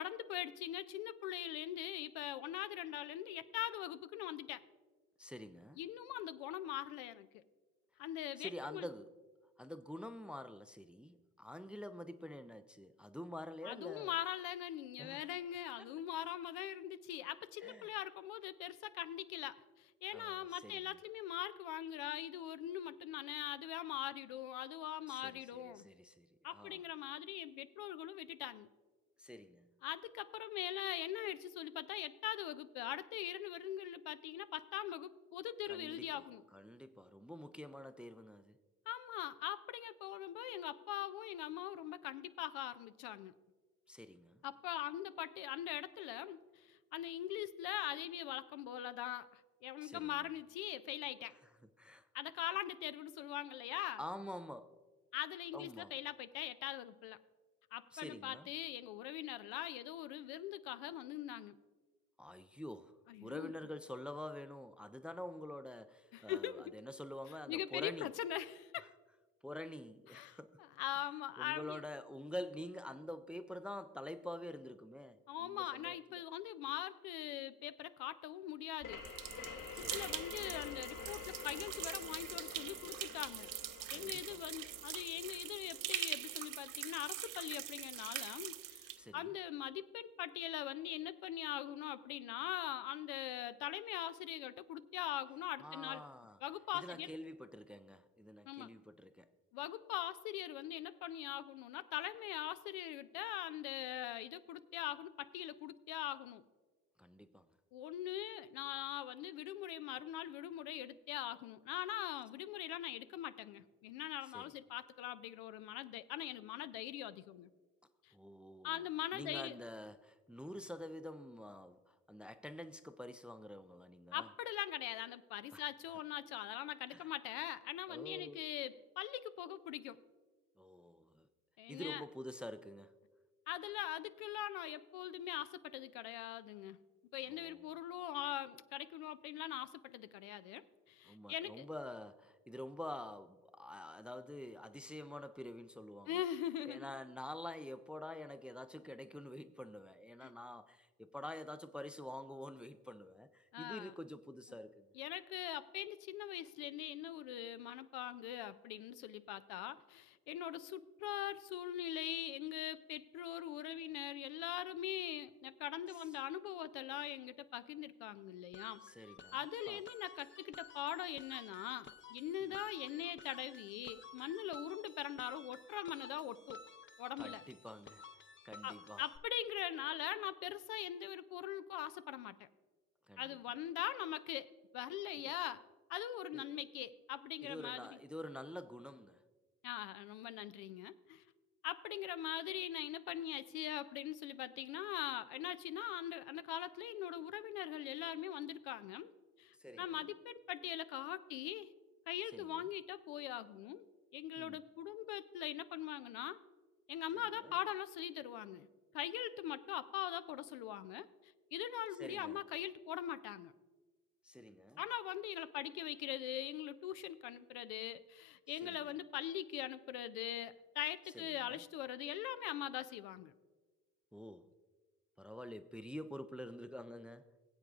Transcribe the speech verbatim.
கடந்து போயிடுச்சுங்க. சின்ன புள்ளையிலேருந்து இப்ப ஒன்னாவது, ரெண்டாவதுலேருந்து எட்டாவது வகுப்புக்கு நான் வந்துட்டேன். சரிங்க. இன்னமும் அந்த குணம் மாறல எனக்கு. அந்த சரி அந்த வேற்றுமொழி அந்த குணம் மாறல சரி. ஆங்கில மதிப்பெண் என்னாச்சு? அதுவும் மாறலையா? இல்ல அதுவும் மாறலங்க. நீங்க வேறங்க. அதுவும் மாறாம தான் இருந்துச்சு. அப்ப சின்ன பிள்ளையா இருக்கும்போது பெருசா கண்டிக்கல. ஆ ஏன்னா மத்த சரிங்க. எல்லாத்துலயுமே மார்க் வாங்குறா. இது ஒண்ணு மட்டும் தானே. அதுவா மாறிடும், அதுவா சரி, சரி, மாறிடும். சரி, சரி. ஆ. அப்படிங்கிற மாதிரி என் பெற்றோர்களும் விட்டுட்டாங்க. சரிங்க. அதுக்கப்புறமேல என்ன ஆயிடுச்சு சொல்லி பார்த்தா எட்டாவது வகுப்பு. அடுத்த இரண்டு வருடங்கள்ல பார்த்தீங்கன்னா, பத்தாம் வகுப்பு பொதுத் தேர்வு கண்டிப்பா, எழுதியாகணும். கண்டிப்பா. ரொம்ப முக்கியமான தேர்வுங்க அது. ஆமா. அப்படிங்க போறப்போ எங்க அப்பாவும், எங்க அம்மாவும் ரொம்ப கண்டிப்பாக ஆரம்பிச்சாங்க. சரிங்க. அப்ப அந்த பட்டு அந்த இடத்துல அந்த இங்கிலீஷ்ல அதேவே வழக்கம் போல தான். எனக்கு சரிங்க. மறந்துச்சு, ஃபெயில் ஆயிட்டேன். அத காலாண்டு தேர்வுன்னு சொல்லுவாங்க இல்லையா? ஆமாமா. அதுல இங்கிலீஷ்ல ஆமா. ஃபெயிலா போயிட்டேன் எட்டாவது வகுப்புல. அப்பன்னு சரிங்க. பார்த்து எங்க உறவினர்லாம் ஏதோ ஒரு விருந்துக்காக வந்திருந்தாங்க. ஐயோ! ஐயோ! உறவினர்கள் சொல்லவா வேணும்? அதுதானே உங்களோட அ அது என்ன சொல்லுவாங்க? அந்த மிகப்பெரிய புரணி. பிரச்சனை. புரணி. ஆமா. அப்படி உங்களோட உங்கள் நீங்க அந்த பேப்பர் தான் தலைப்பாவே இருந்திருக்குமே! ஆமா. இந்த நான் இப்ப சம்பவத்துல. வந்து மார்க்கு பேப்பர காட்டவும் முடியாது. இதுல சரிங்க. வந்து அந்த ரிப்போர்ட்ல கையெழுத்து வேற வாங்கிட்டு வர சொல்லி குடுத்துட்டாங்க. எங்க இது கண்டிப்பா. வந்து அது எங்க இது எப்படி எப்படி சொல்லி பார்த்தீங்கன்னா, அரசு பள்ளி அப்படிங்கிறனால, சரி. அந்த மதிப்பெண் பட்டியல வந்து என்ன பண்ணி ஆகணும் அப்படின்னா, அந்த தலைமை ஆசிரியர்கள்ட்ட குடுத்தே ஆகணும் அடுத்த நாள். ஆ இது நான் வகுப்பாசிரியர் கேள்விப்பட்டிருக்கேங்க. இது நான் ஆமா. கேள்விப்பட்டிருக்கேன். வகுப்பு ஆசிரியர் வந்து என்ன பண்ணி ஆகணும்னா, தலைமை ஆசிரியர்கிட்ட அந்த இத குடுத்தே ஆகணும். பட்டியல குடுத்தே ஆகணும். கண்டிப்பாங்க. ஒண்ணு நான் வந்து விடுமுறை மறுநாள் விடுமுறை எடுத்தே ஆகணும். ஆனா விடுமுறைலாம் நான் எடுக்க மாட்டேங்க. என்ன நடந்தாலும் சரி சரிங்க. பார்த்துக்கலாம் அப்படிங்கிற ஒரு மன தை ஆனா எனக்கு மன தைரியம் அதிகங்க. ஓ! அந்த மன நீங்க தைரியம் அந்த நூறு சதவீதம் அ அந்த அட்டெண்டன்ஸ்க்கு பரிசு வாங்குறவங்களா நீங்க? அப்படிலாம் கிடையாது. அந்த பரிசாச்சோ, ஒண்ணாச்சோ அதெல்லாம் நான் கண்டுக்க மாட்டேன். ஆனா வந்து எனக்கு ஓ! பள்ளிக்கு போக பிடிக்கும். ஓ! இது ஏங்க ரொம்ப புதுசா இருக்குங்க. அதெல்லாம் அதுக்கெல்லாம் நான் எப்பொழுதுமே ஆசைப்பட்டது கிடையாதுங்க. இப்ப எந்த ஒரு ஓ! பொருளும் ஆ கிடைக்கணும் அப்படின்லாம் நான் ஆசைப்பட்டது கிடையாது. ரொம்ப எனக்கு ரொம்ப இது ரொம்ப அ அதாவது அதிசயமான பிறவின்னு சொல்லுவாங்க. ஏன்னா, நான்லாம் எப்போடா எனக்கு ஏதாச்சும் கிடைக்கும்னு வெயிட் பண்ணுவேன். ஏன்னா, நான் எப்படா ஏதாச்சும் பரிசு வாங்குவோம்ன்னு வெயிட் பண்ணுவேன். ஆ. இது இது கொஞ்சம் புதுசா இருக்குங்க. எனக்கு அப்பேருந்து சின்ன வயசுலேருந்தே என்ன ஒரு மனப்பாங்கு அப்படின்னு சொல்லி பார்த்தா, என்னோட சுற்றார் சூழ்நிலை, எங்க பெற்றோர், உறவினர் எல்லாருமே நான் கடந்து வந்த அனுபவத்தெல்லாம் என்கிட்ட பகிர்ந்திருக்காங்க இல்லையா? சரிங்க. ஆ. அதுலேருந்து நான் கத்துக்கிட்ட பாடம் என்னன்னா, ம். என்னதான் எண்ணெய தடவி மண்ணுல உருண்டு பெரண்டாலும் ஒட்டுற மண்ணு தான் ஒட்டும் உடம்புல. கண்டிப்பாங்க. அ கண்டிப்பா. அப்படிங்கிறனால நான் பெருசா எந்த ஒரு பொருளுக்கும் ஆசைப்பட மாட்டேன். அது கண்டிப்பா. வந்தா நமக்கு, இது வரலையா அதுவும் ஒரு இது நன்மைக்கே இது அப்படிங்கிற ஒரு ந மாதிரி. இது ஒரு நல்ல குணம்ங்க. ஆ ரொம்ப நன்றிங்க. அப்படிங்கிற மாதிரி நான் என்ன பண்ணியாச்சு அப்படின்னு சொல்லி பார்த்தீங்கன்னா, என்னாச்சுன்னா அந்த அந்த காலத்தில என்னோட உறவினர்கள் எல்லாருமே வந்திருக்காங்க. நான் சரிங்க. மதிப்பெண் பட்டியல காட்டி கையெழுத்து சரிங்க. வாங்கிட்டா போயாகணும். எங்களோட ம். குடும்பத்தில என்ன பண்ணுவாங்கன்னா, எங்க அம்மா சரிங்க. தான் பாடம்லாம் சொல்லி தருவாங்க. கையெழுத்து மட்டும் அப்பாவ தான் போட சொல்லுவாங்க. இது நாள் முடிய சரிங்க. அம்மா கையெழுத்து போட மாட்டாங்க. சரிங்க. ஆனா வந்து எங்கள படிக்க வைக்கிறது, எங்கள டியூஷனுக்கு அனுப்புறது, எங்கள சரிங்க. வந்து பள்ளிக்கு அனுப்புறது, டயத்துக்கு சரிங்க. அழைச்சிட்டு வர்றது எல்லாமே அம்மா தான் செய்வாங்க. ஓ! பரவாயில்லையே. பெரிய பொறுப்புல இருந்திருக்காங்கங்க.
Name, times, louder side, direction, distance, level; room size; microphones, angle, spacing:
voice 1, 0.0-4.6 5.8-7.3 8.0-8.9 13.6-25.9 26.4-28.7 29.8-36.4 38.9-43.3 44.4-51.3 52.1-54.0 55.1-57.2 57.7-61.6 63.1-63.5 66.1-66.7 67.5-68.9 70.1-71.8 75.3-79.0 79.5-79.6 79.9-83.5 83.9-96.0 96.4-97.1 98.5-98.7 99.5-106.4 107.7-117.5 118.0-118.1 118.6-119.6 124.1-130.0 131.6-132.0 133.5-136.8 137.1-141.7 146.1-146.9 150.2-150.3 153.5-153.9 155.0-168.8 169.3-176.6 177.0-177.4 178.6-182.5 183.2-184.5 184.7-185.6 185.9-187.9 189.6-191.2 191.6-199.1 199.4-201.7 202.1-203.8 204.1-206.4 206.9-208.7 208.9-211.1 211.5-213.5 214.8-223.3, left 13 dB, 80° left, 0.5 m, -42 dB
voice 2, 5.2-5.8 8.4-9.1 9.6-14.1 15.0-15.2 15.8-15.9 17.6-17.9 20.1-20.8 25.1-26.8 29.2-29.7 35.7-36.1 36.5-38.6 43.9-44.4 49.8-50.3 51.8-52.1 54.0-54.8 55.5-56.0 57.9-58.5 62.2-68.1 68.8-68.9 69.4-70.6 71.4-76.2 79.7-80.2 83.9-84.4 89.0-89.3 95.6-96.4 96.7-99.3 107.0-107.5 114.2-114.5 118.1-118.8 119.1-124.3 125.5-125.6 126.9-127.1 127.9-128.4 130.6-131.3 131.7-133.0 137.3-137.6 141.0-146.2 146.6-154.9 168.8-169.4 169.7-169.8 172.4-172.6 177.2-178.0 178.4-179.1 183.1-183.3 185.2-185.3 186.3-186.5 187.4-189.2 199.6-200.0 202.3-202.7 204.4-204.6 207.1-207.5 212.0-212.4 214.2-214.8 218.5-218.9 221.1-221.6 224.1-224.5 225.2-227.3, left 1 dB, 5° right, 0.4 m, -48 dB
sound 1, 78.8-88.2, left 5 dB, 60° left, 2.6 m, -50 dB
sound 2, 79.0-89.0, right 14 dB, 60° right, 0.5 m, -44 dB
sound 3, 168.5-179.2, left 6 dB, 30° left, 0.7 m, -55 dB
21.5 x 7.8 x 2.4 m
supercardioid pair, 70°, 37 cm